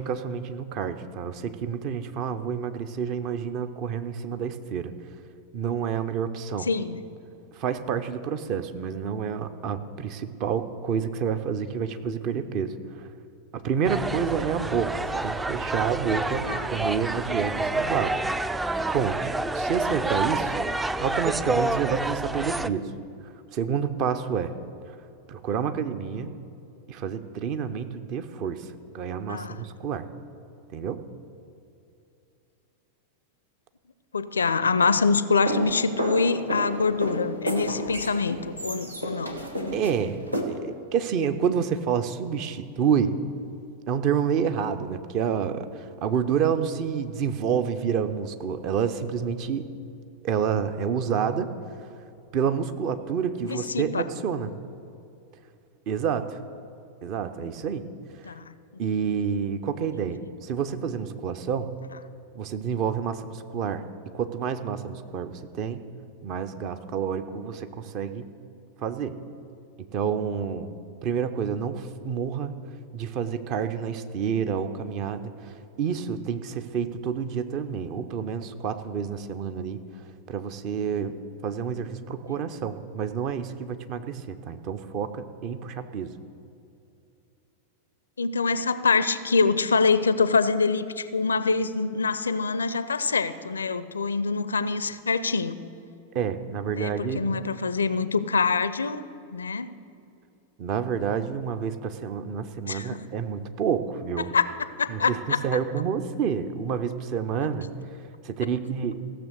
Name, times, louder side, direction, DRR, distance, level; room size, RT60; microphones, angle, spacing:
voice 1, 0.0-4.9 5.5-6.7 7.5-13.1 13.5-18.2 18.8-20.6 21.0-22.9 23.2-24.5 24.8-25.0 25.3-26.3 26.9-30.0 30.7-31.0 39.7-40.2 40.5-43.2 43.9-49.7 50.2-51.5 52.3-54.5 55.9-56.4 57.0-57.9 58.2-58.3 58.8-61.7 62.3-63.9 64.1-65.8 66.2-68.3 68.8-69.2 69.8-70.7 71.0-72.5 72.9-79.8 80.3-81.2 81.4-86.1 96.1-97.2 100.6-104.3 104.9-107.7 108.2-109.0, right 7 dB, 40° right, 10 dB, 0.7 m, -29 dB
voice 2, 6.7-7.0 16.5-16.7 29.3-29.6 34.1-39.4 53.4-54.0 58.3-58.8 82.3-82.5 88.2-95.6 96.8-99.0 99.3-99.7 102.7-103.0 104.3-105.4, left 4 dB, 75° left, 15 dB, 0.4 m, -25 dB
sound 1, 13.9-22.7, right 2 dB, 10° right, 0.3 m, -28 dB
sound 2, 35.4-40.4, right 1 dB, 85° right, 1.2 m, -31 dB
15.5 x 6.8 x 6.4 m, 2.7 s
figure-of-eight pair, 90°, 0 cm